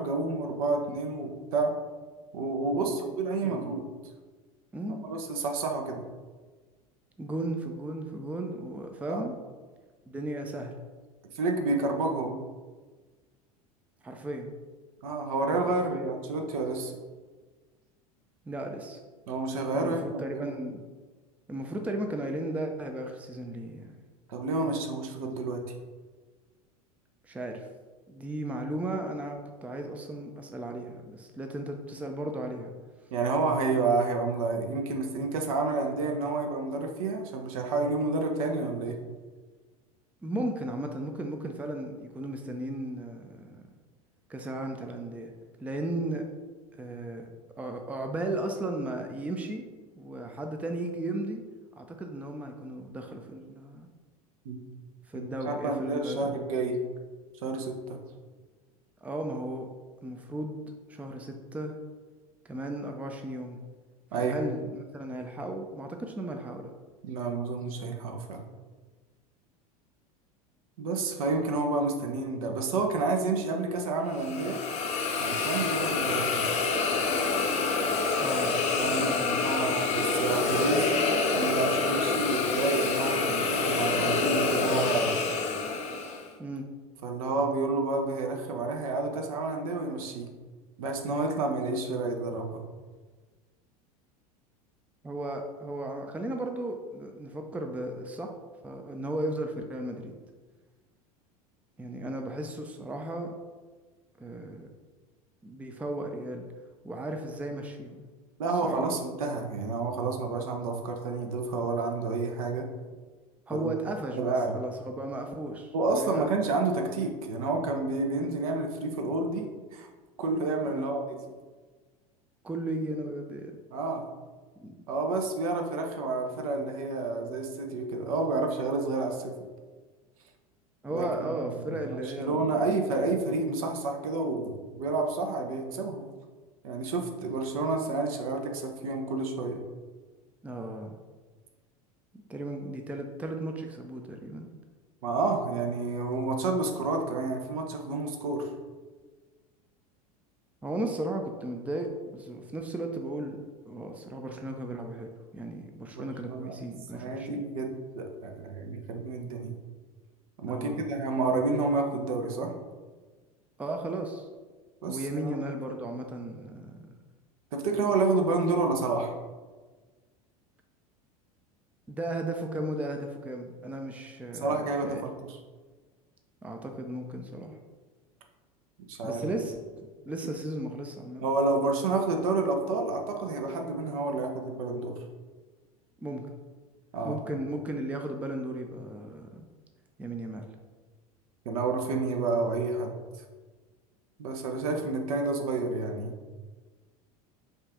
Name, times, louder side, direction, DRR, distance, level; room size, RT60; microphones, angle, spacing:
voice 1, 0.0-1.7 2.3-3.9 5.0-6.0 9.1-9.2 11.3-12.4 15.0-16.9 19.3-20.4 24.3-25.6 33.1-39.0 54.4-54.6 55.1-56.8 57.4-58.0 64.1-64.4 67.0-68.4 70.8-74.6 75.2-76.5 78.8-80.9 81.3-85.2 87.0-90.3 90.8-92.6 108.4-112.7 113.5-113.7 114.1-114.5 115.7-119.4 119.7-119.9 120.2-121.3 123.7-124.0 124.9-129.3 130.9-131.3 131.6-131.7 132.2-136.1 136.6-139.6 145.0-148.5 156.0-156.6 156.9-159.5 160.4-162.5 164.8-165.4 167.5-169.1 174.3-175.4 178.9-179.2 181.2-184.9 186.9-187.2 191.5-192.9 194.2-196.1, right 3 dB, 65° right, 3 dB, 0.7 m, -29 dB
voice 2, 2.7-3.1 3.4-3.8 4.7-5.1 7.2-9.4 10.1-10.7 14.0-14.6 15.9-16.1 18.4-19.0 19.7-20.8 21.5-24.0 27.2-27.7 28.1-32.7 40.2-43.6 44.3-45.3 45.6-46.3 46.7-47.3 47.6-49.7 49.9-51.4 51.7-53.9 55.1-56.4 59.0-59.7 60.0-61.7 62.4-63.6 64.1-66.7 78.2-78.6 78.9-79.7 86.4-86.7 95.0-98.3 98.6-100.2 101.8-103.3 104.2-104.7 105.4-106.5 106.8-108.1 108.6-108.9 113.5-116.3 120.7-120.9 122.4-123.6 124.6-124.7 130.8-132.5 140.4-141.0 142.1-144.5 150.6-153.4 153.7-157.5 160.5-160.9 163.6-164.3 164.9-166.8 171.9-175.0 176.4-177.6 179.0-181.3 186.0-186.3 187.0-189.5 190.0-190.5, right 1 dB, 5° right, 4 dB, 0.4 m, -35 dB
Hiss, 74.1-86.3, left 4 dB, 35° left, 0.7 m, -27 dB
5.3 x 2.5 x 3.6 m, 1.4 s
figure-of-eight pair, 80°, 19 cm